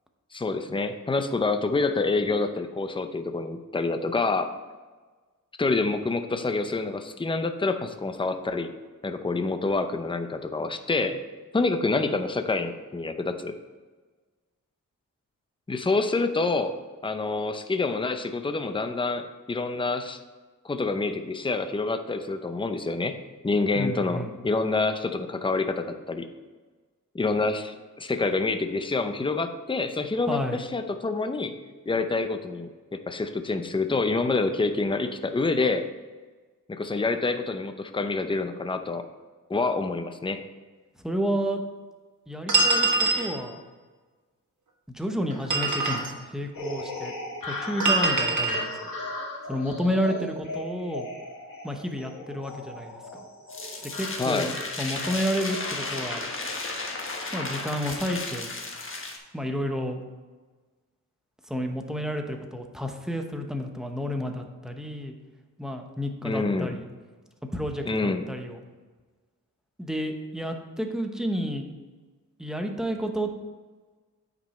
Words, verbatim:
そうですね。話すことが得意だったら営業だったり交渉っていうところに行ったりだとか、一人で黙々と作業するのが好きなんだったらパソコンを触ったり、なんかこうリモートワークの何かとかをして、とにかく何かの社会に役立つ。で、そうすると、あの、好きでもない仕事でもだんだんいろんなしことが見えてきて視野が広がったりすると思うんですよね。人うん間との、いろんな人との関わり方だったり、いろんな世界が見えてきて視野も広がって、その広がったはい。視野とともにやりたいことにやっぱシフトチェンジすると、今までの経験が生きた上で、なんかそのやりたいことにもっと深みが出るのかなとは思いますね。それは、やりたいことは、徐々に始めていくんですか？並行して。途中からみたいな感じなんですか？その求められてることを、まあ、日々やってるわけじゃないですか。で、結構、はい。まあ、求められるってことは、まあ、時間を割いて、まあ、いろいろ、その求められてることを達成するためだと、まあ、ノルマだったり、まあ、日課うだったり、ん。プロジェクうトだったりん。をで、やっていくうちに、やりたいこと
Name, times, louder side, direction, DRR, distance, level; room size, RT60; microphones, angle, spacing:
voice 1, 0.3-4.5 5.6-8.7 9.0-11.2 11.5-13.5 15.7-16.7 17.0-20.2 20.6-23.2 23.4-26.3 27.1-31.5 31.9-35.8 36.7-39.0 39.5-40.4 54.2-54.5 66.2-66.7 67.9-68.2, left 3 dB, 15° left, 8 dB, 0.6 m, -27 dB
voice 2, 23.7-24.4 30.3-30.6 41.0-41.6 42.3-43.6 44.9-47.1 47.5-48.8 49.5-51.1 51.6-53.2 53.8-56.2 57.3-58.5 59.3-60.0 61.5-65.1 65.6-66.9 67.5-68.6 69.8-71.7 72.4-73.3, equal, ahead, 4 dB, 1.0 m, -31 dB
sound 1, 42.5-43.3 45.3-46.1 47.8-48.6, right 3 dB, 60° right, 1.5 m, -23 dB
sound 2, 46.5-56.2, left 2 dB, 85° left, 2.1 m, -37 dB
sound 3, 53.5-59.2, left 3 dB, 35° left, 1.3 m, -34 dB
9.1 x 5.3 x 4.3 m, 1.4 s
wide cardioid pair, 80°, 34 cm